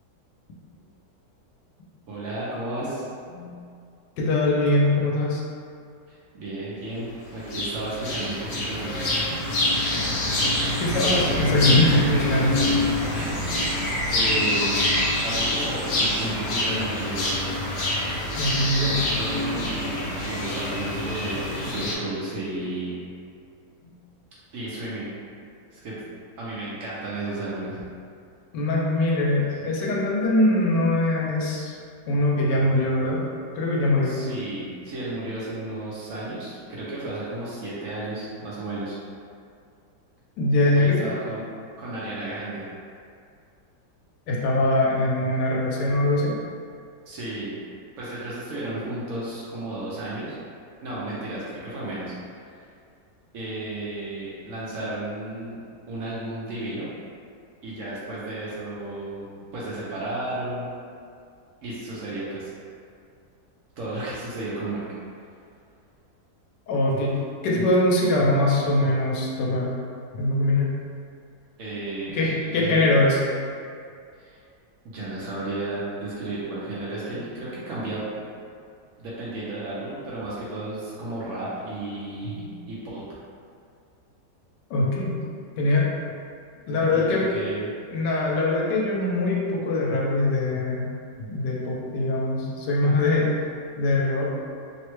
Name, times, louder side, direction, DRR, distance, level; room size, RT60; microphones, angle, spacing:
voice 1, 2.1-3.1 6.1-9.2 13.1-14.9 15.2-17.3 18.8-23.1 24.5-25.1 25.7-26.0 26.4-27.8 34.0-39.0 40.7-42.6 47.1-47.6 48.0-50.4 50.8-52.5 53.3-55.6 55.9-56.9 57.6-60.7 61.6-62.5 63.8-64.8 71.6-72.9 74.2-74.4 74.9-78.2 79.0-83.0 86.7-87.7, right 2 dB, 65° right, -8 dB, 0.7 m, -33 dB
voice 2, 4.2-5.4 10.8-12.6 18.4-19.0 23.8-23.9 28.5-31.7 32.1-33.2 33.5-34.1 40.4-41.0 44.3-46.3 66.7-67.1 67.4-69.7 70.1-70.7 72.1-73.2 82.3-82.6 84.7-85.1 85.6-85.9 86.7-87.3 87.9-90.9 91.2-93.4 93.8-94.2, left 2 dB, 85° left, -3 dB, 1.2 m, -22 dB
sound 1, 7.5-21.9, left 1 dB, 65° left, 1.1 m, -25 dB
3.1 x 2.1 x 3.0 m, 2.3 s
omnidirectional pair, 1.8 m